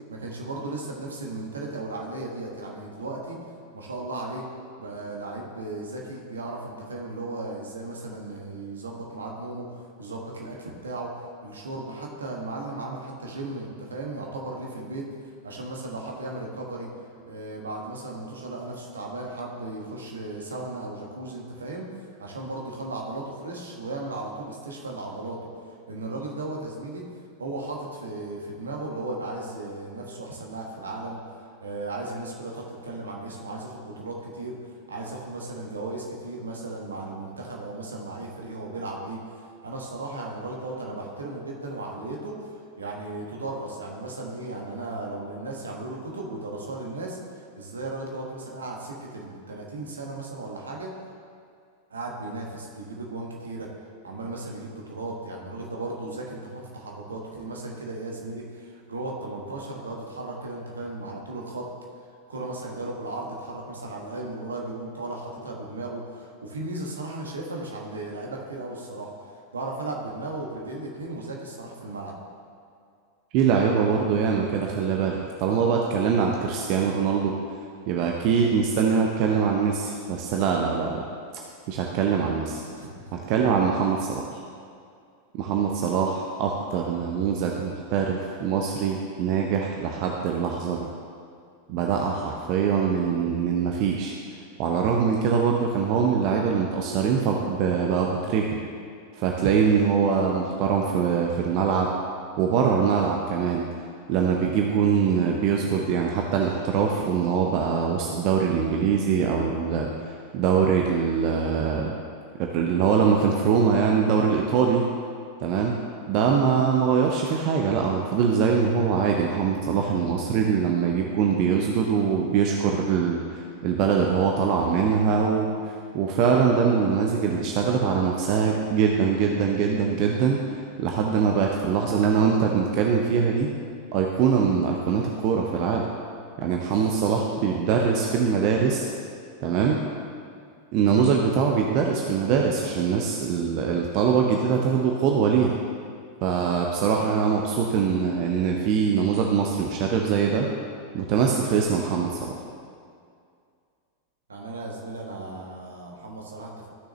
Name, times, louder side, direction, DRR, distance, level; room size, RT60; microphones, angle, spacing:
voice 1, 0.1-3.4 3.7-4.4 4.8-9.7 10.0-15.1 15.4-16.9 17.2-25.4 25.9-27.1 27.4-31.2 31.6-34.6 34.9-39.2 39.6-42.5 42.8-47.2 47.6-50.9 51.9-53.7 54.0-61.7 62.3-69.1 69.5-72.1 82.8-83.2 154.3-156.7, right 2 dB, 70° right, -1 dB, 1.5 m, -35 dB
voice 2, 73.3-77.3 77.9-81.0 81.7-82.6 83.3-84.4 85.4-90.8 91.7-94.1 94.6-98.6 99.2-101.9 102.4-103.6 104.1-109.9 110.3-111.9 112.4-114.8 115.4-115.7 116.1-133.5 133.9-135.9 136.4-138.9 139.4-139.8 140.7-145.5 146.2-150.5 150.9-152.3, right 6 dB, 45° right, 0 dB, 0.8 m, -23 dB
14.0 x 6.4 x 3.2 m, 2.3 s
figure-of-eight pair, 90°, 0 cm